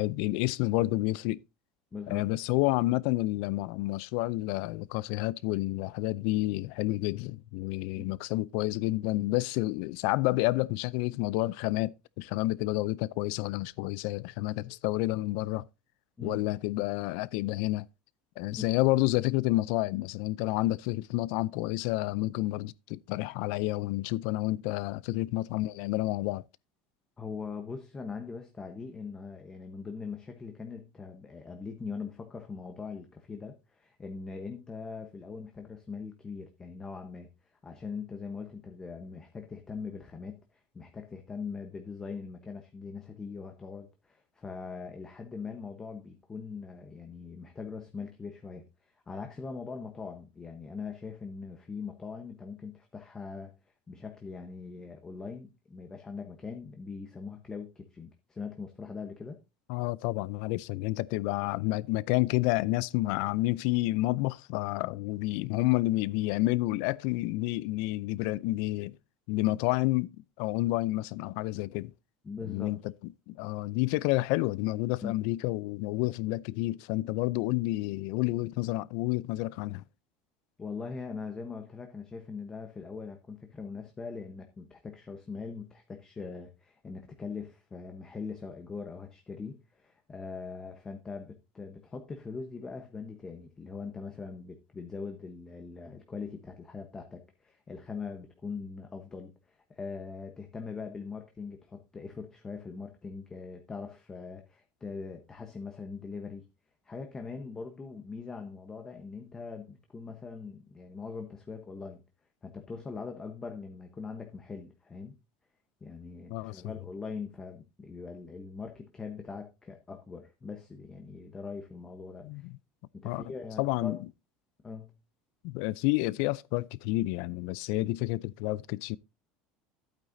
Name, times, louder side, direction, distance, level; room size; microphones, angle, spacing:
voice 1, 0.0-1.4 2.1-15.7 16.2-17.9 18.4-26.4 59.7-69.0 69.3-70.1 70.4-71.9 72.4-72.9 73.3-79.8 116.3-116.7 122.2-122.5 123.0-123.2 123.6-124.0 125.4-129.0, left 19 dB, 65° left, 0.4 m, -29 dB
voice 2, 1.9-2.2 7.9-8.1 14.6-14.8 16.2-16.5 18.5-18.7 27.2-37.3 37.6-53.5 53.9-59.4 72.2-72.8 75.0-75.1 80.6-106.4 106.8-112.0 112.4-115.2 115.8-122.5 122.9-124.0 124.6-124.9, left 5 dB, 15° left, 1.0 m, -41 dB
11.5 x 8.8 x 2.7 m
supercardioid pair, 140°, 4 cm